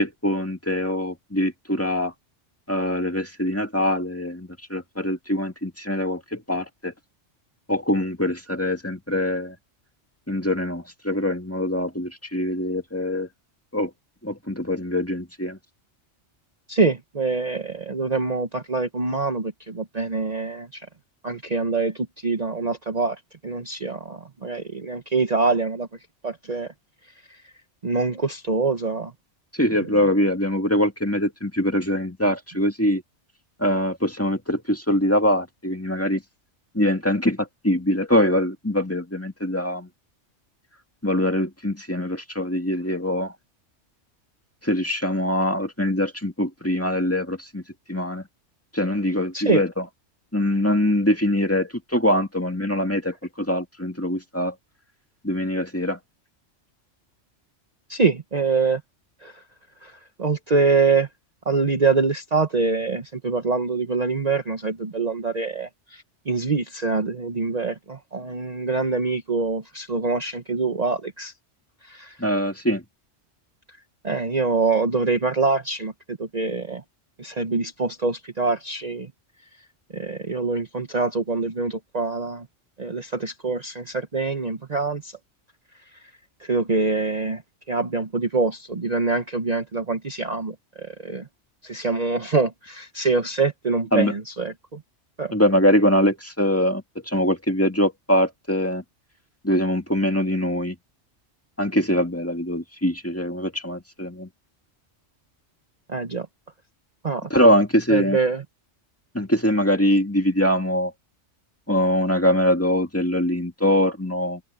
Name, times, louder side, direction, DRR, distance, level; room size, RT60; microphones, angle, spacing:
voice 1, 0.0-2.1 2.7-6.9 7.7-9.6 10.3-13.3 13.7-13.9 14.2-15.6 29.5-33.0 33.6-36.2 36.7-39.9 41.0-43.3 44.6-47.6 47.9-48.2 48.7-49.8 50.3-54.5 55.2-56.0 72.2-72.8 93.9-94.1 95.3-98.8 99.4-100.8 101.6-104.3 107.3-108.2 109.1-110.9 111.7-114.4, equal, 10° left, 2.0 m, -23 dB
voice 2, 16.7-20.9 21.2-25.9 26.2-26.7 27.3-27.4 27.8-29.1 49.3-49.6 57.9-58.8 59.2-59.4 59.8-61.1 61.5-71.3 71.8-72.2 74.0-76.8 77.2-79.1 79.9-82.5 82.8-85.2 86.4-87.4 87.7-91.3 91.6-94.8 95.2-95.3 105.9-106.3 107.0-107.3 107.9-108.4, right 4 dB, 35° right, 1.0 m, -25 dB
open air
omnidirectional pair, 1.2 m